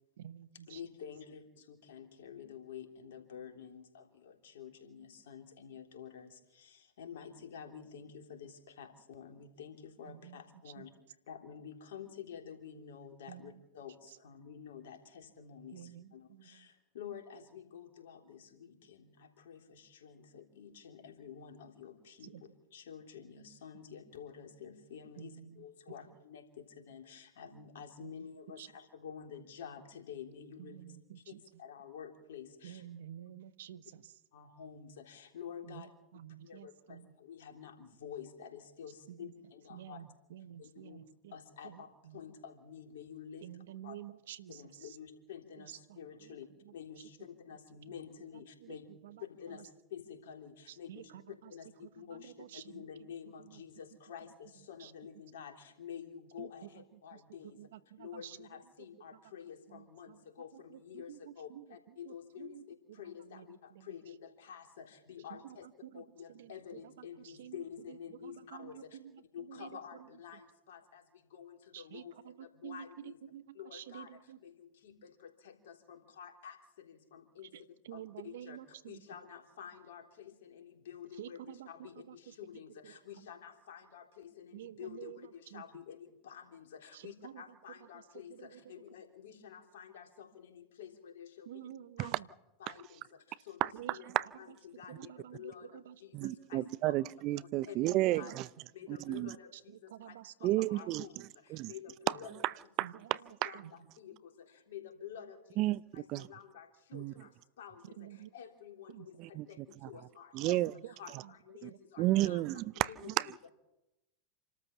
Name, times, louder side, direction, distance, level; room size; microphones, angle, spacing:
voice 1, 0.2-0.8 10.1-10.8 13.3-13.6 14.1-14.2 15.7-16.7 22.2-22.5 25.2-25.7 28.0-28.1 28.6-28.7 30.6-31.4 32.6-34.2 35.6-37.1 39.1-39.3 39.7-41.4 41.6-42.2 43.4-45.0 45.6-46.4 46.6-46.7 48.3-49.7 50.7-51.5 51.8-53.1 53.4-53.6 54.8-54.9 56.4-57.2 57.5-58.6 59.1-59.2 59.7-63.9 65.3-70.4 71.7-74.4 77.5-79.0 81.1-82.3 82.8-83.0 84.5-85.8 86.9-87.4 87.8-88.0 88.3-88.7 89.3-89.4 91.4-92.3 93.7-94.0 94.7-95.9 97.9-98.3 99.5-100.3 100.8-100.9 102.8-103.9 108.0-108.3 108.9-109.1 110.7-111.3 111.7-112.1, right 11 dB, 75° right, 1.0 m, -51 dB
voice 2, 0.7-10.9 11.3-30.8 31.2-32.8 34.3-35.9 36.4-40.0 40.6-43.5 43.8-43.9 44.5-48.9 49.2-57.6 58.0-65.7 65.9-69.0 69.3-73.2 73.6-77.5 77.9-78.6 78.9-91.5 92.0-92.1 92.6-94.1 94.4-96.9 97.7-97.8 98.2-98.3 98.7-102.4 103.4-110.6 110.9-113.2, left 8 dB, 75° left, 3.5 m, -50 dB
voice 3, 93.6-94.2 96.1-98.5 98.9-99.4 100.4-101.1 101.5-101.7 102.1-102.2 102.4-102.5 102.8-103.6 105.6-106.3 106.9-107.1 109.2-109.9 110.3-110.7 111.1-111.2 111.6-111.7 112.0-113.5, right 16 dB, 50° right, 0.6 m, -32 dB
28.0 x 13.5 x 7.2 m
hypercardioid pair, 95°, 0 cm